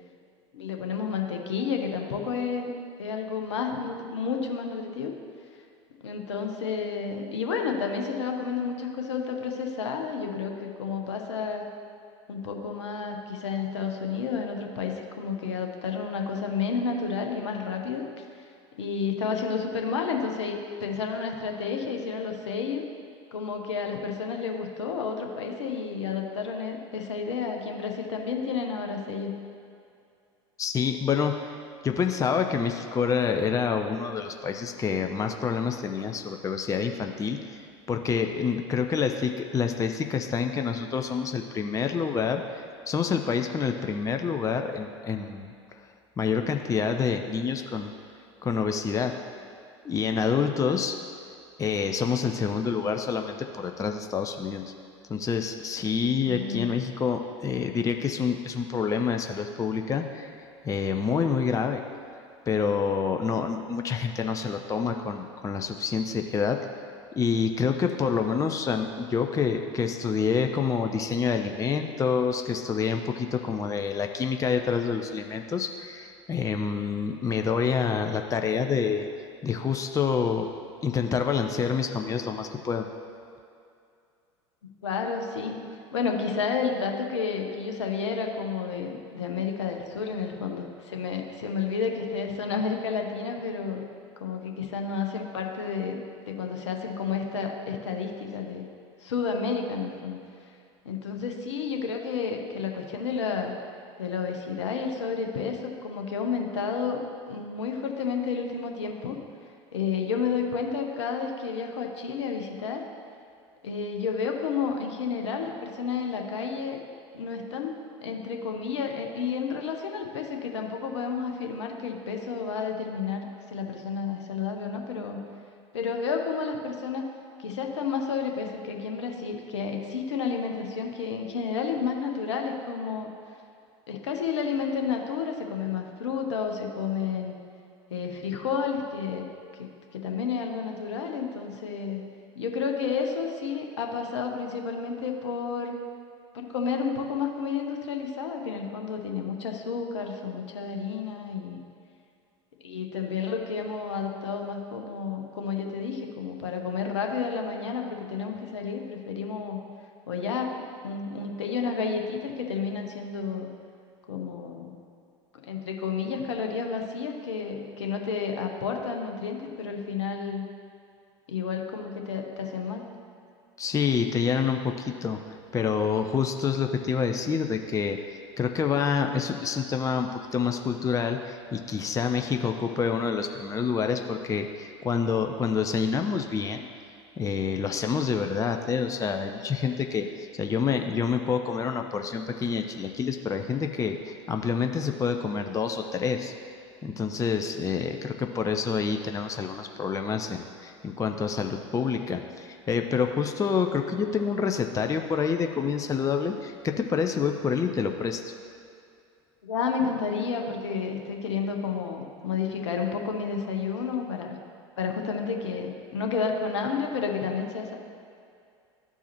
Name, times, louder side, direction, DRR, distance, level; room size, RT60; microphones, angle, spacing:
voice 1, 0.5-2.7 3.0-5.1 6.0-11.7 12.3-18.0 18.8-22.8 23.3-29.3 56.2-56.7 84.6-85.6 85.9-93.8 94.2-98.7 99.0-100.2 100.8-103.5 104.0-109.2 109.7-112.8 113.6-116.8 117.1-125.2 125.7-127.1 127.4-133.1 133.9-137.4 137.9-139.3 139.6-142.0 142.3-145.7 146.3-151.6 152.6-159.6 160.1-160.5 160.8-163.5 164.1-164.8 165.5-170.4 171.3-172.8 209.4-214.4 214.8-217.8, left 6 dB, 75° left, 3 dB, 0.7 m, -31 dB
voice 2, 30.6-31.5 31.8-37.6 37.9-45.5 46.2-47.9 48.4-49.1 49.8-51.0 51.6-54.7 55.1-60.3 60.6-61.8 62.5-66.6 67.2-79.1 79.4-80.5 80.8-82.9 173.6-175.2 175.5-178.0 178.4-186.7 187.2-196.3 196.8-208.2, left 6 dB, 20° left, 5 dB, 0.5 m, -27 dB
13.0 x 4.7 x 2.9 m, 2.4 s
figure-of-eight pair, 75°, 15 cm